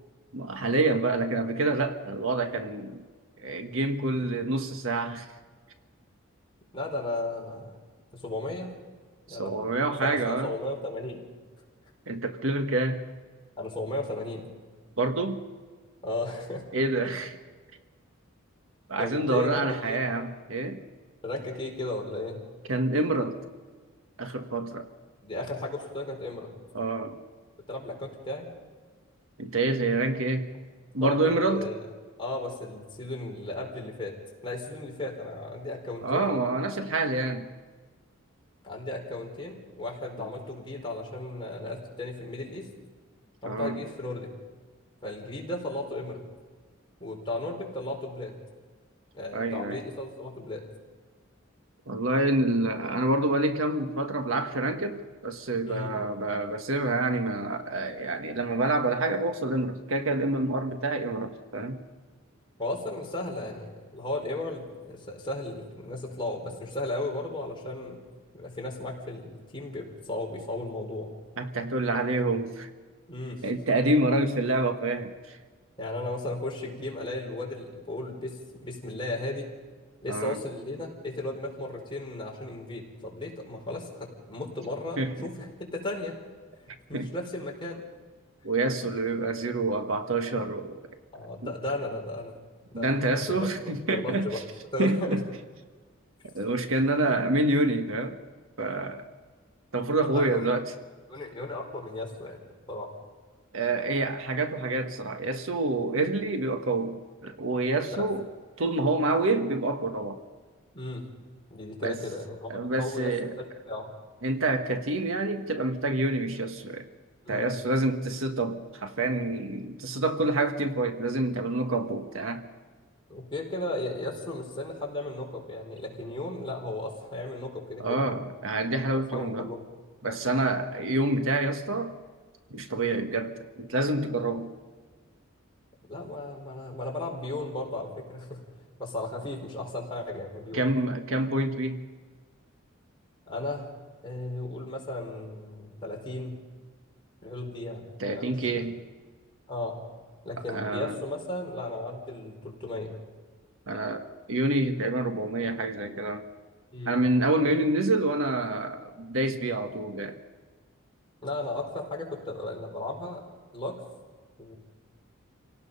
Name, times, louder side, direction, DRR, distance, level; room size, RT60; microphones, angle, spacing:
voice 1, 0.3-3.0 3.4-5.2 9.3-10.5 12.1-13.0 15.0-15.5 16.7-17.4 18.9-20.8 22.7-23.4 24.2-24.9 26.7-27.2 29.4-30.5 30.9-31.7 36.0-37.5 40.2-40.3 43.4-43.8 49.3-49.8 51.9-61.8 71.4-72.7 73.4-75.1 80.1-80.4 85.0-85.3 86.9-87.1 88.4-90.8 91.4-91.5 92.7-94.4 94.8-95.2 96.2-98.2 98.6-99.0 99.7-100.7 103.5-108.3 108.6-110.2 111.8-112.0 112.5-113.3 114.2-116.9 117.3-122.5 127.8-129.5 130.0-132.0 132.5-134.5 140.5-141.8 148.0-148.8 150.5-150.9 153.7-156.2 156.9-160.2, right 2 dB, 80° right, 6 dB, 1.5 m, -27 dB
voice 2, 6.7-7.7 8.1-8.7 9.3-9.7 10.0-11.2 13.6-14.5 16.0-16.6 19.0-20.0 21.2-22.4 25.2-26.5 27.7-28.5 31.0-31.2 31.5-31.8 32.2-34.1 34.4-36.3 38.6-42.7 43.4-44.3 45.0-46.2 47.0-48.3 49.1-50.6 55.7-55.9 62.6-68.0 68.3-71.1 73.1-73.4 75.8-79.5 80.0-86.2 86.9-87.8 91.1-92.4 92.7-93.5 93.9-94.4 94.7-95.2 100.1-100.5 101.1-102.4 102.7-102.9 108.0-108.1 110.7-111.1 111.5-113.1 113.4-113.9 117.2-117.5 123.1-128.0 129.1-129.7 135.9-138.4 138.8-140.7 143.3-143.7 144.0-146.4 147.2-148.7 149.5-149.8 150.2-152.9 156.7-157.0 161.2-163.2 163.5-163.8 164.4-164.5, left 2 dB, 25° left, -1 dB, 4.7 m, -35 dB
28.0 x 18.0 x 5.5 m, 1.5 s
head